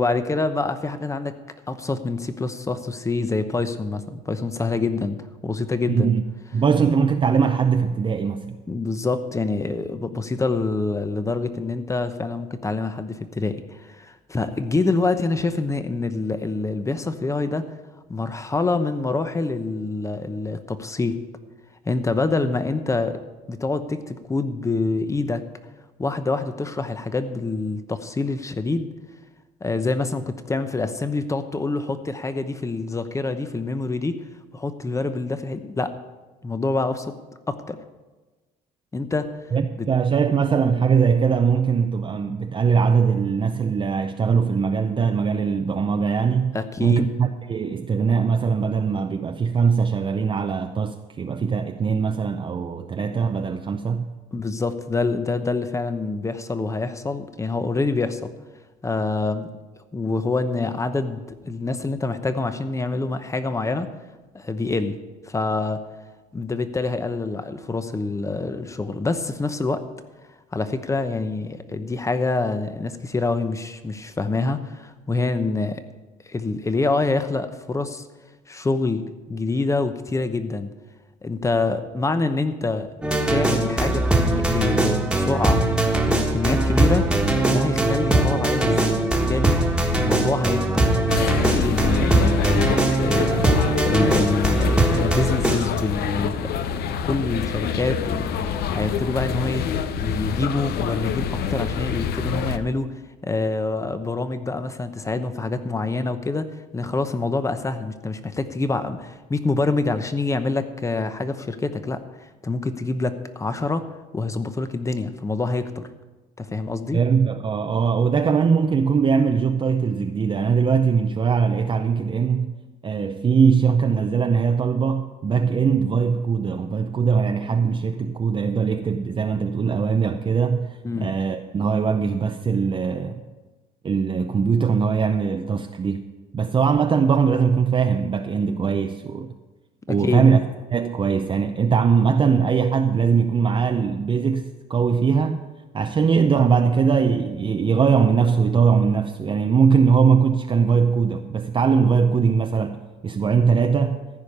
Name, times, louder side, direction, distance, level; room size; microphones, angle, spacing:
voice 1, 0.0-1.3 1.7-6.1 8.7-17.7 18.1-21.2 21.8-23.2 23.5-25.5 26.0-28.9 29.6-34.1 34.5-36.0 36.4-37.1 37.5-37.8 38.9-39.3 39.8-39.9 46.5-47.1 54.3-58.3 58.8-59.5 59.9-63.9 64.3-65.0 65.3-65.8 66.3-69.8 70.5-75.8 76.2-78.0 78.5-80.7 81.2-82.9 83.3-85.6 86.1-87.1 87.5-89.6 90.0-90.9 91.2-98.2 98.7-99.7 100.0-102.9 103.2-106.5 106.7-113.9 114.1-115.9 116.4-117.0 130.8-131.1 139.9-140.3, left 3 dB, 20° left, 0.9 m, -26 dB
voice 2, 5.9-6.2 6.5-8.6 39.5-54.1 116.9-122.5 122.8-133.2 133.8-136.0 136.3-139.3 139.9-140.4 140.7-145.4 145.7-152.8 153.0-154.0, right 6 dB, 30° right, 0.6 m, -21 dB
sound 1, 83.0-95.8, right 1 dB, 5° right, 1.6 m, -21 dB
Barbican - Evening Standard seller with radio by station, 91.1-102.6, left 8 dB, 70° left, 0.7 m, -26 dB
14.5 x 5.1 x 8.6 m
cardioid pair, 110°, 17 cm